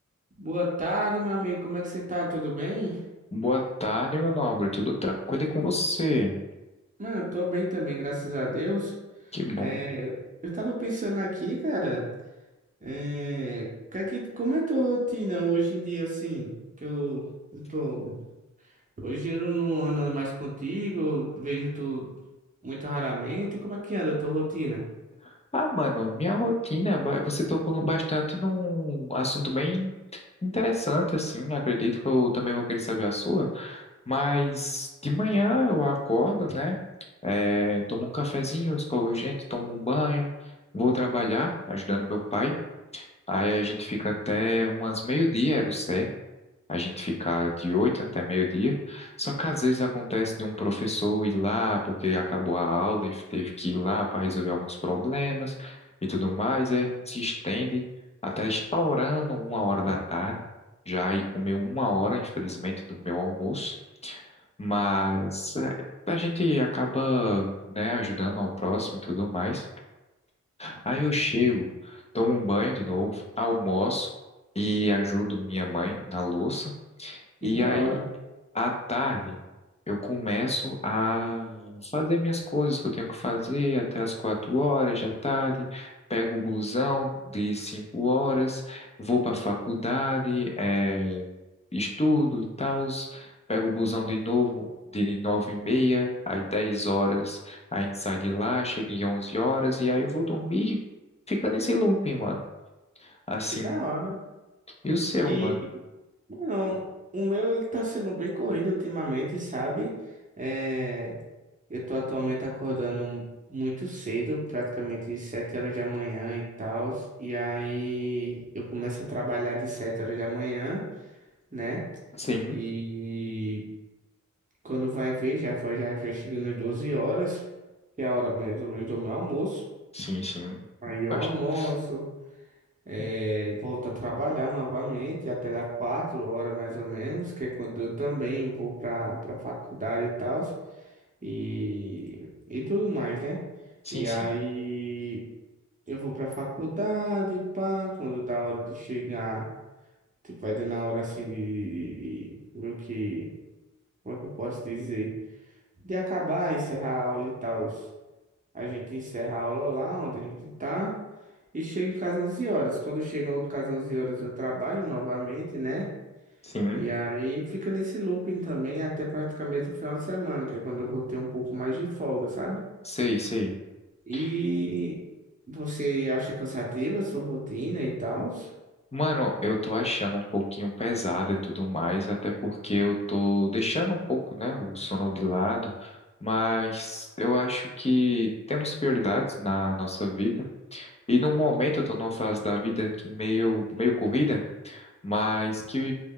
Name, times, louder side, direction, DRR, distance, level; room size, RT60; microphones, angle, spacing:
voice 1, 0.4-3.0 7.0-8.9 9.6-10.2 10.4-12.1 12.8-16.5 16.8-18.1 19.0-22.1 22.6-24.8 77.4-78.0 103.5-104.2 105.2-105.7 106.4-106.8 107.1-109.9 110.4-111.2 111.7-113.2 113.5-120.8 121.5-121.8 122.5-123.7 124.6-127.4 128.0-129.6 130.8-132.1 132.9-140.5 141.2-143.4 143.9-145.2 145.9-149.5 150.2-152.3 152.5-153.3 154.0-155.2 155.8-157.9 158.5-161.0 161.5-165.9 166.7-172.6 174.1-175.0 175.5-178.5, right 1 dB, 25° right, -3 dB, 0.7 m, -30 dB
voice 2, 3.3-6.4 9.3-9.8 25.2-36.8 37.2-42.5 42.9-46.1 46.7-55.8 56.1-57.8 58.2-60.3 60.9-63.7 64.0-64.2 64.6-65.7 66.1-69.7 70.6-74.1 74.6-76.7 77.0-78.0 78.5-79.4 79.9-91.3 91.7-94.7 94.9-100.8 101.3-102.4 103.0-103.8 104.8-105.6 122.2-122.6 129.9-130.6 131.1-131.2 131.5-131.7 143.8-144.3 166.4-166.8 172.8-173.5 174.1-174.3 178.9-195.9, left 2 dB, 20° left, -1 dB, 0.4 m, -27 dB
2.2 x 2.0 x 3.5 m, 1.1 s
wide cardioid pair, 40°, 31 cm